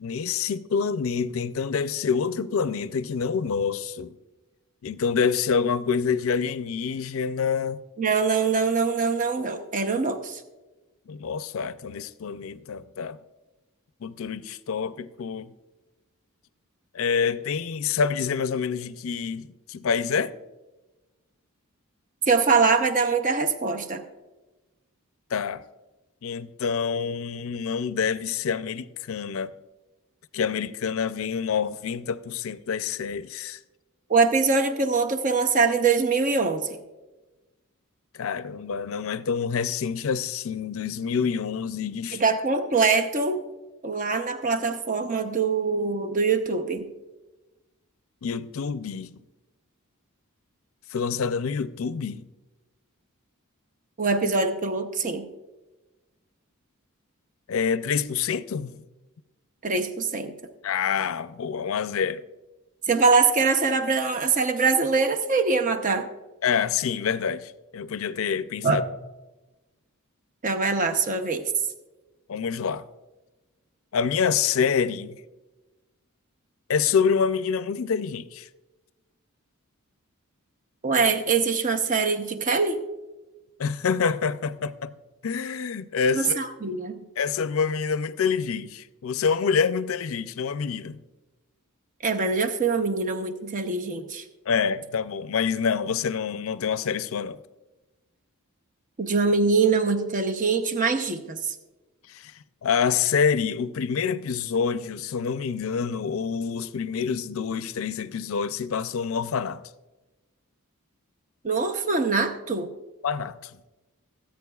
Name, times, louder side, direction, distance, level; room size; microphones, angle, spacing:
voice 1, 0.0-4.1 4.8-7.8 11.1-13.2 14.0-15.5 16.9-20.3 25.3-25.6 26.2-29.5 30.3-33.6 38.1-42.2 48.2-49.2 50.9-52.3 57.5-58.8 60.6-62.3 66.4-68.8 72.3-72.9 73.9-75.2 76.7-78.5 83.6-84.9 85.2-86.4 87.2-91.0 94.5-97.4 102.1-102.3 102.6-109.6 113.0-113.5, left 6 dB, 65° left, 0.4 m, -27 dB
voice 2, 8.0-10.4 22.3-24.0 34.1-36.8 42.1-43.4 43.8-46.9 54.0-55.3 59.6-60.3 62.9-66.1 68.6-68.8 70.4-71.5 80.8-82.8 86.1-87.0 92.0-94.2 99.0-101.5 111.4-112.7, right 4 dB, 35° right, 0.7 m, -23 dB
24.5 x 8.7 x 2.3 m
head